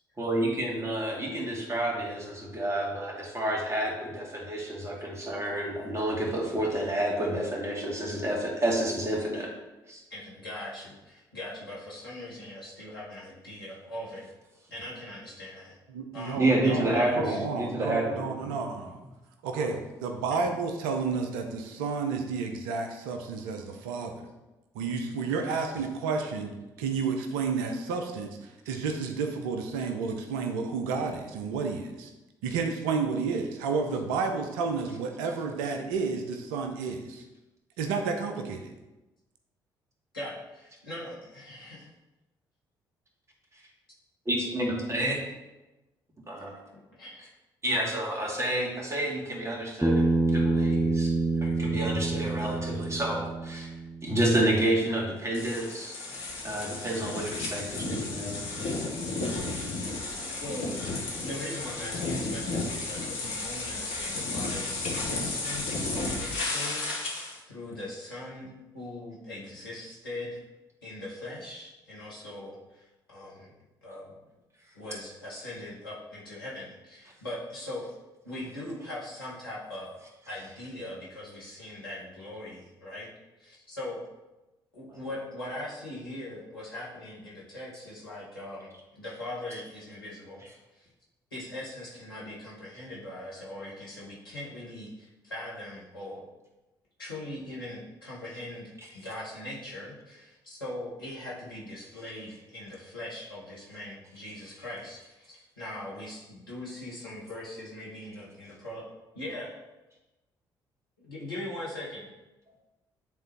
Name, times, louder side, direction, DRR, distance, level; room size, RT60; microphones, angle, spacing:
voice 1, 0.2-9.5 9.9-10.0 16.4-18.5 44.3-45.2 46.3-46.6 47.6-50.0 50.3-51.1 51.4-53.7 54.0-56.0 56.4-58.5, right 1 dB, 25° right, -1 dB, 2.1 m, -29 dB
voice 2, 10.1-14.3 14.7-15.8 16.1-17.4 20.3-20.4 40.1-41.8 47.0-47.3 60.4-60.7 61.0-67.1 67.5-70.4 70.8-73.5 73.8-74.2 74.7-77.9 78.2-80.0 80.2-83.1 83.4-84.0 84.7-90.4 90.7-90.9 91.3-96.3 97.0-108.9 109.1-109.6 111.0-112.1, left 1 dB, 90° left, -7 dB, 1.5 m, -41 dB
voice 3, 15.9-19.0 19.4-24.3 24.7-32.1 32.4-37.2 37.8-38.7, right 4 dB, 75° right, 5 dB, 0.7 m, -31 dB
Bass guitar, 49.8-54.1, right 2 dB, 5° right, 0.7 m, -27 dB
sound 1, 55.3-67.4, left 2 dB, 60° left, 1.6 m, -33 dB
9.4 x 3.8 x 3.0 m, 1.0 s
figure-of-eight pair, 45°, 12 cm